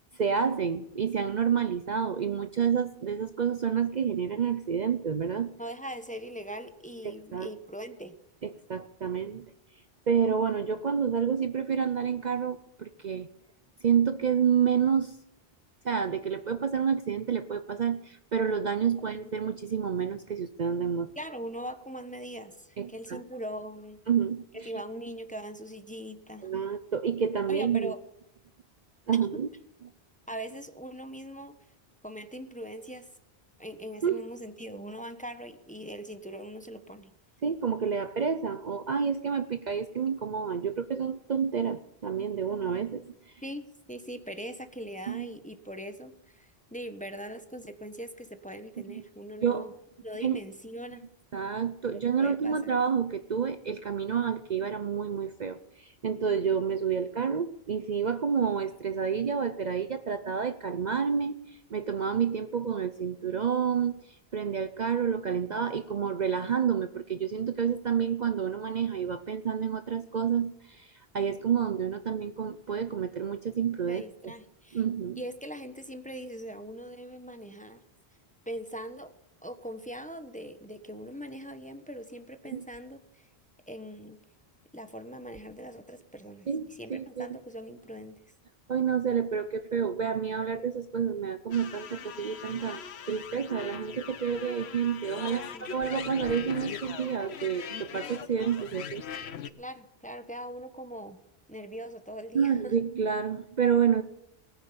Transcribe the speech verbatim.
se hacen y se han normalizado y muchas de esas, de esas cosas son las que generan accidentes, ¿verdad? No deja de ser ilegal y, e Exacto, imprudente. exactamente. Pero bueno, yo cuando salgo sí prefiero andar en carro porque siento que es menos, o sea, de que le puede pasar un accidente, le puede pasar, pero los daños pueden ser muchísimo menos que si usted anda en moto. Claro, uno va con más medidas, que el Exacto. cinturón, Ujú. que si va un niño que va en su sillita. Exacto. Y que Oiga, también, pero ajá, a veces uno mismo comete imprudencias en, en ese mismo sentido. Uno va en carro y, y el cinturón no se lo pone. sí, como que le da pereza, o ay, es que me pica, y es que me incomoda. Yo creo que son tonteras también de uno a veces. Sí, sí, sí, pereza que le da y, y por eso, de verdad, las consecuencias que se pueden tener, uno no, Yo, no en- dimensiona exacto, lo yo que en el puede último pasar. trabajo que tuve, el camino al que iba era muy, muy feo. Entonces yo me subí al carro y si iba como estresadilla o alteradilla, trataba de calmarme, me tomaba mi tiempo con el cinturón, prendía el carro, lo calentaba y como relajándome, porque yo siento que a veces también cuando uno maneja y va pensando en otras cosas, ahí es como donde uno también com- puede cometer muchas Se imprudencias. distrae. Ujú. Y es que la gente siempre dice, o sea, uno debe manejar pensando o confiado de, de que uno maneja bien, pero siempre pensando en la forma de manejar de las otras personas y Sí, siempre sí, sí. pensando que son imprudentes. Ay, no sé, pero qué feo. Ve, a mí hablar de esas cosas me da como tanta cosilla y tanta tristeza de la gente que pierde gente. Ojalá que no vuelva a pasar eso en estos días, de que pase accidentes y así. Claro, claro, queda uno como nervioso todo el día. Ay, sí, claro. Pero bueno,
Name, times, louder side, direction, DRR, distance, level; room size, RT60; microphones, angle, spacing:
voice 1, 0.2-5.5 7.0-7.5 8.4-9.4 10.1-13.3 13.8-15.1 15.8-21.1 22.8-23.2 24.1-24.4 26.4-27.9 29.1-29.5 34.0-34.2 37.4-43.1 45.1-45.3 48.9-49.0 49.4-49.7 50.2-50.4 51.3-61.4 61.7-64.0 64.3-74.3 74.7-75.2 82.4-82.6 86.5-87.3 88.7-92.8 93.1-99.0 102.3-104.0, right 7 dB, 50° right, 10 dB, 0.8 m, -29 dB
voice 2, 5.6-8.2 21.2-24.0 24.5-26.5 27.5-28.0 29.3-29.4 30.3-31.6 32.0-33.1 33.6-37.1 43.4-49.7 50.0-51.1 51.9-52.7 73.9-74.8 75.2-77.8 78.5-79.1 79.4-83.2 83.7-84.2 84.7-88.2 95.3-95.7 99.6-101.2 101.5-102.8, equal, 5° left, 8 dB, 1.2 m, -41 dB
sound 1, 91.5-99.5, left 7 dB, 85° left, 1.1 m, -41 dB
18.0 x 9.7 x 6.9 m, 0.82 s
omnidirectional pair, 1.1 m